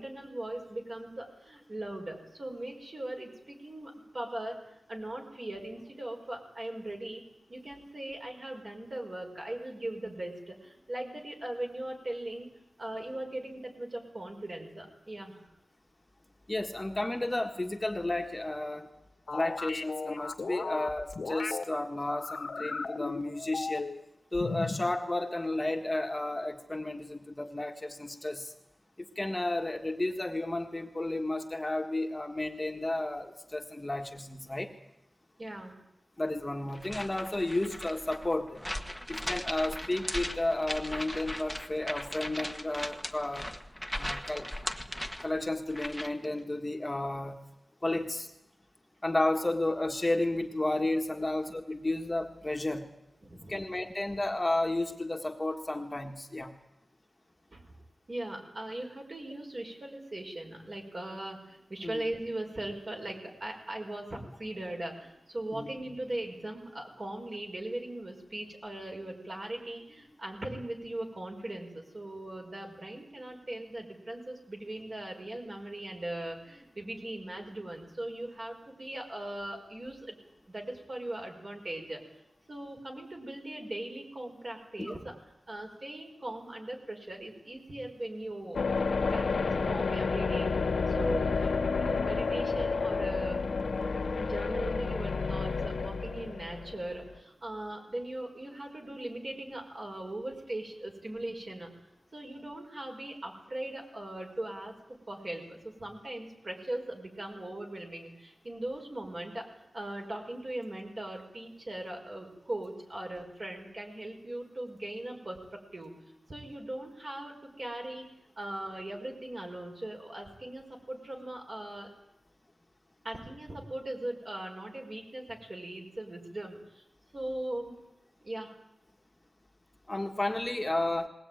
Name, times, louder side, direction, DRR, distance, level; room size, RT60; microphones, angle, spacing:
voice 1, 0.0-4.6 4.9-7.2 7.5-12.5 12.8-15.4 35.4-35.8 44.0-44.3 53.2-53.6 57.5-57.7 58.1-80.1 80.5-82.0 82.5-85.1 85.5-88.6 89.1-90.5 90.9-93.4 94.2-101.7 102.1-104.7 105.1-115.4 115.7-115.9 116.3-118.1 118.4-121.9 123.0-126.8 127.1-127.8 128.2-128.6, right 1 dB, 45° right, 1 dB, 5.4 m, -39 dB
voice 2, 16.5-18.9 19.3-23.9 24.3-28.5 29.0-34.7 36.2-38.6 39.1-43.5 43.9-44.5 45.2-47.4 47.8-48.3 49.0-52.9 53.3-56.5 61.8-62.0 65.5-65.7 84.8-85.0 129.9-131.1, left 2 dB, 20° left, 3 dB, 1.6 m, -32 dB
sound 1, 19.3-21.6 22.1-24.0 24.3-24.9, left 4 dB, 65° left, 1.5 m, -36 dB
sound 2, 36.7-46.3, left 1 dB, ahead, 1.5 m, -38 dB
sound 3, 88.5-97.1, left 4 dB, 90° left, 1.7 m, -30 dB
20.5 x 19.0 x 9.4 m, 0.87 s
wide cardioid pair, 110°, 0 cm